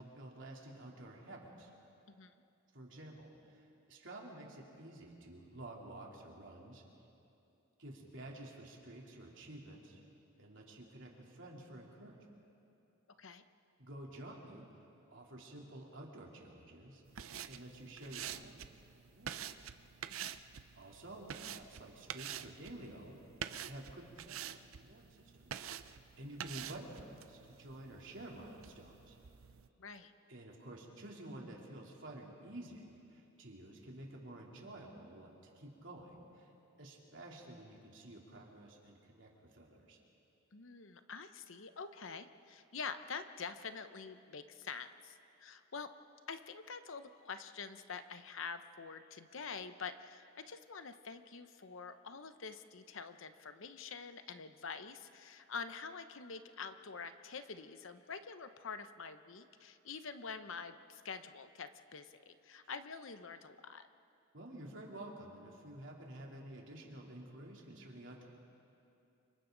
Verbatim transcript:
build lasting outdoor habits. Mm-hmm. For example, Strava makes it easy to log walks or runs, gives badges for streaks or achievements, and lets you connect with friends for encouragement. Okay. GoJogging offers simple outdoor challenges and lets you share your Also, apps like Streaks or Dailyo have quick reward systems, and you can invite friends to join or share milestones. Right. And of course, choosing one that feels fun and easy to use can make it more enjoyable to keep going, especially when you can see your progress and connect with others. Mm, I see. Okay. Yeah, that definitely makes sense. Well, I think that's all the questions that I have for today, but I just want to thank you for all of this detailed information and advice on how I can make outdoor activities a regular part of my week, even when my schedule gets busy. I really learned a lot. Well, you're very welcome. And if you happen to have any additional inquiries concerning outdoor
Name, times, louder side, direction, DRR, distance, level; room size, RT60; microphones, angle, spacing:
voice 1, 0.0-1.7 2.7-6.8 7.8-10.0 10.4-12.2 13.8-14.6 15.1-17.0 17.4-18.8 19.1-19.5 20.7-23.2 23.7-25.6 26.1-29.2 30.3-36.5 36.8-40.0 64.3-68.2, right 1 dB, 60° right, -2 dB, 3.3 m, -51 dB
voice 2, 2.1-2.4 13.2-13.4 20.2-20.3 29.8-30.1 40.5-45.9 46.3-63.8, left 5 dB, 65° left, 10 dB, 0.8 m, -46 dB
sound 1, 17.1-29.7, right 9 dB, 80° right, 0.6 m, -48 dB
29.5 x 25.5 x 3.9 m, 2.7 s
head